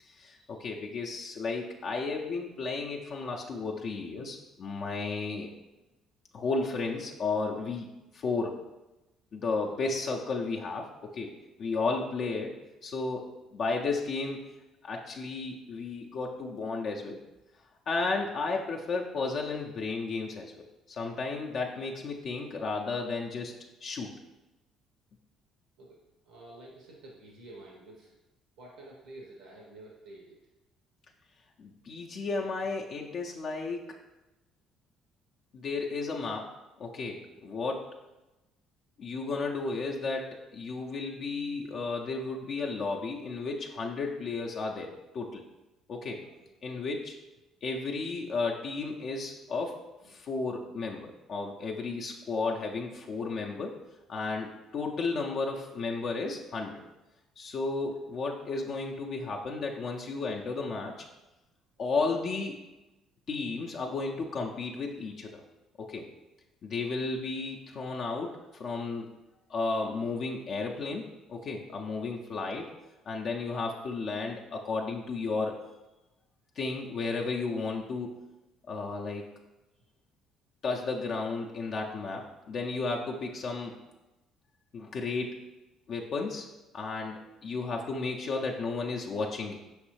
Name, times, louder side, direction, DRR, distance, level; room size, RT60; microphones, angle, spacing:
voice 1, 0.0-5.5 6.3-7.9 8.1-8.6 9.3-11.3 11.6-12.5 12.8-13.3 13.5-14.4 14.8-17.2 17.9-20.5 20.9-23.5 23.8-24.1 31.6-33.8 35.5-36.5 36.8-37.9 39.0-45.4 45.9-46.2 46.6-47.1 47.6-49.8 50.1-53.8 54.1-56.8 57.4-60.9 61.8-62.6 63.3-65.4 65.8-66.1 66.6-69.1 69.5-71.0 71.3-72.7 73.1-75.6 76.6-78.2 78.7-79.3 80.6-83.7 84.7-85.4 85.9-86.5 86.7-89.6, left 3 dB, 55° left, 0 dB, 0.5 m, -33 dB
voice 2, 26.2-28.1 28.6-30.4 46.2-46.3 50.0-50.2 73.9-74.0 79.7-79.9, right 2 dB, 80° right, -2 dB, 0.8 m, -50 dB
5.3 x 3.2 x 3.1 m, 1.0 s
hypercardioid pair, 55°, 0 cm